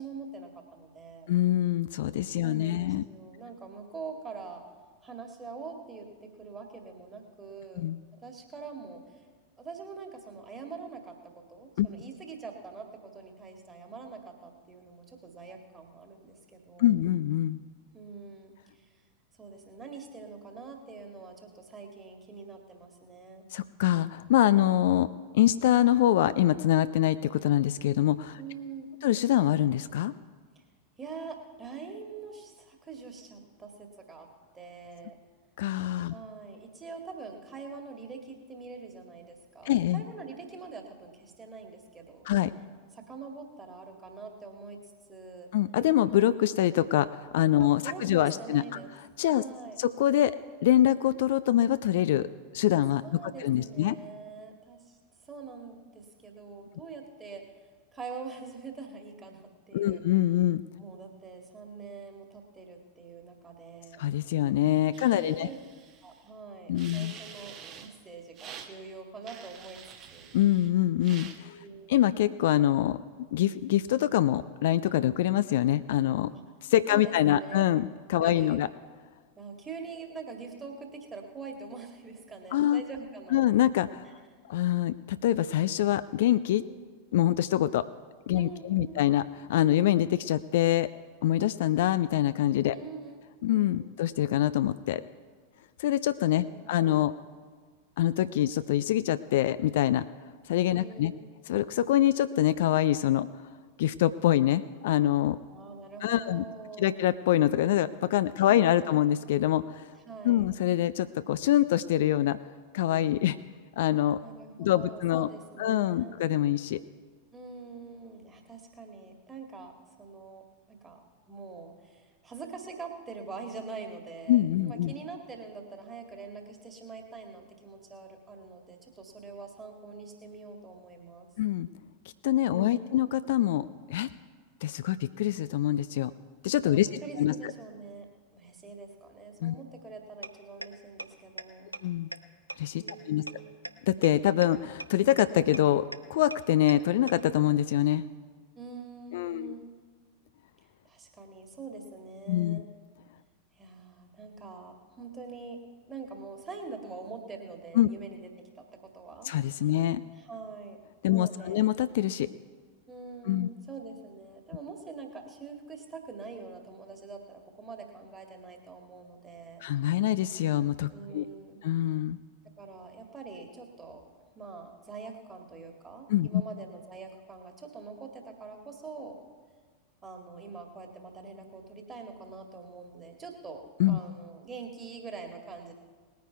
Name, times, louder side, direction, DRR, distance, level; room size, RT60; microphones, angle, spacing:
voice 1, 0.0-1.3 2.4-4.6 5.0-9.3 9.6-17.0 17.9-19.0 19.4-23.5 28.4-28.9 30.6-30.7 31.0-34.3 34.5-35.2 36.1-42.3 42.9-45.5 47.6-48.9 49.3-49.8 53.0-57.4 57.9-60.0 60.8-64.0 65.0-65.6 66.0-69.8 70.1-70.3 71.3-72.0 76.3-76.4 76.9-77.6 78.2-78.6 79.4-83.4 84.1-84.4 86.7-86.8 88.3-89.0 92.7-93.2 93.5-94.0 96.4-97.2 100.7-101.3 105.5-107.0 108.4-109.0 110.0-110.5 114.2-116.2 117.3-121.0 121.2-131.3 132.4-132.9 136.7-141.8 142.8-143.6 148.6-149.7 150.8-152.7 153.6-155.6 155.9-159.3 160.1-160.8 161.1-161.6 162.9-169.6 170.9-171.6 172.6-174.0 174.4-179.2 180.0-185.7, right 4 dB, 20° right, 3 dB, 2.0 m, -44 dB
voice 2, 1.3-3.0 7.8-8.0 11.8-11.9 16.8-17.6 23.5-25.1 25.3-28.4 29.0-30.1 35.6-36.1 39.7-40.0 42.3-42.5 45.5-48.6 49.2-49.4 49.8-50.4 50.6-52.3 52.5-53.0 53.4-53.9 59.7-60.6 64.0-65.5 66.7-67.1 70.3-71.5 71.9-73.0 73.3-76.3 76.7-78.7 82.5-82.8 83.3-84.1 84.5-86.6 87.1-87.9 88.3-89.2 89.5-90.9 91.2-92.8 93.4-95.0 95.8-97.1 98.0-100.0 100.5-101.1 101.5-103.3 103.8-105.4 106.0-106.4 106.8-109.9 110.2-112.4 112.7-113.4 113.8-114.2 114.6-115.3 115.6-116.8 124.3-124.9 131.4-131.7 132.2-134.1 134.6-136.1 136.4-136.9 137.2-137.3 139.4-139.5 141.8-142.1 142.6-143.2 143.9-148.0 149.1-149.5 152.3-152.6 157.8-157.9 159.3-160.0 161.0-162.3 163.3-163.5 169.6-171.2 171.6-172.2 176.1-176.4 183.8-184.0, left 13 dB, 55° left, 15 dB, 0.3 m, -25 dB
sound 1, 64.9-66.2 66.8-67.9 68.4-68.7 69.2-70.7 71.0-71.4, right 8 dB, 35° right, 1.2 m, -47 dB
sound 2, 140.2-140.3 140.6-140.7 141.0-141.1 141.4-141.5 141.7-141.8 142.1-142.2 142.5-142.6 142.9-143.0 143.3-143.4 143.6-143.7 144.0-144.1 144.4-144.5 144.8-144.9 145.2-145.3 145.5-145.6 145.9-146.0 146.3-146.4 146.7-146.8 147.1-147.2, right 2 dB, 85° right, 0.4 m, -36 dB
19.0 x 9.4 x 4.6 m, 1.5 s
figure-of-eight pair, 90°, 0 cm